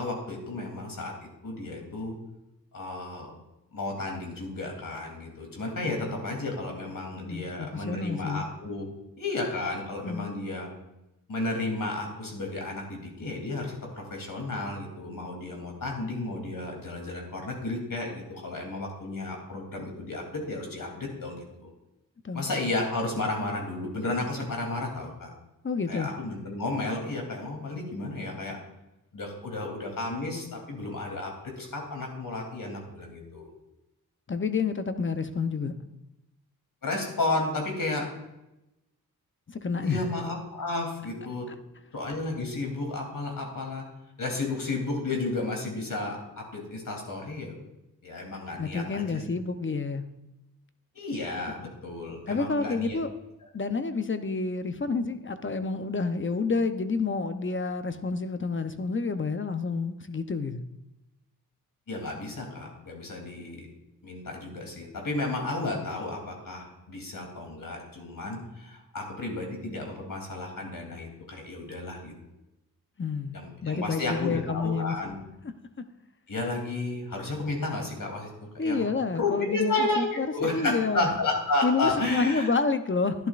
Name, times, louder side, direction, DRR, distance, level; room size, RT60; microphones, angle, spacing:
voice 1, 0.0-2.2 2.7-3.3 3.7-8.8 9.2-10.7 11.3-21.7 22.3-25.3 25.9-28.6 29.1-33.5 36.8-38.1 39.8-41.5 41.9-43.8 44.2-47.6 48.0-49.2 50.9-53.0 61.9-63.7 64.0-72.1 73.3-75.2 76.3-78.3 78.6-82.5, left 2 dB, 60° left, 1 dB, 3.1 m, -32 dB
voice 2, 7.3-8.4 10.0-10.3 22.2-22.5 25.6-26.1 34.3-35.7 39.5-40.0 48.6-50.0 52.3-53.1 53.5-60.6 73.0-75.0 78.6-81.1 81.6-83.2, left 4 dB, 30° left, 9 dB, 0.8 m, -29 dB
11.5 x 11.0 x 2.5 m, 0.93 s
cardioid pair, 60°, 37 cm